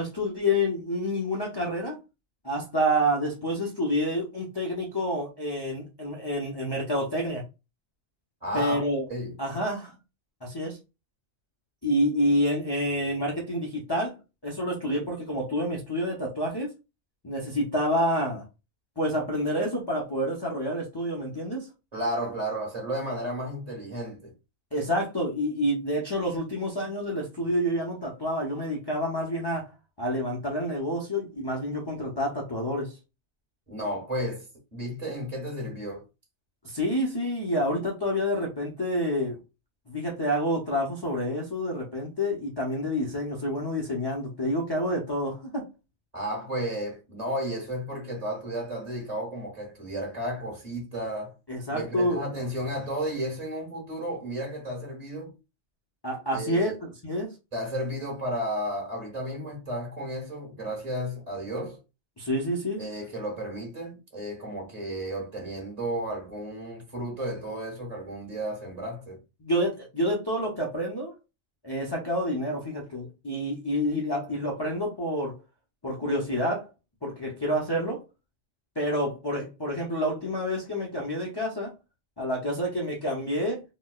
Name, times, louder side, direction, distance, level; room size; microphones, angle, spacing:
voice 1, 0.0-2.0 2.4-7.4 8.5-9.0 9.4-9.9 10.4-10.8 11.8-14.1 14.4-16.7 17.2-18.4 19.0-21.7 24.7-29.7 30.0-33.0 36.6-39.4 39.9-45.7 51.5-52.2 56.0-56.7 57.0-57.3 62.2-62.8 69.4-71.1 71.6-75.4 75.8-76.7 77.0-78.0 78.8-81.7 82.2-83.6, equal, 25° left, 0.6 m, -28 dB
voice 2, 8.4-8.8 9.1-9.3 21.9-24.3 33.7-36.0 46.1-51.3 51.7-55.3 56.3-56.8 57.5-61.8 62.8-69.2, equal, 35° right, 1.5 m, -33 dB
4.0 x 2.2 x 2.3 m
omnidirectional pair, 1.2 m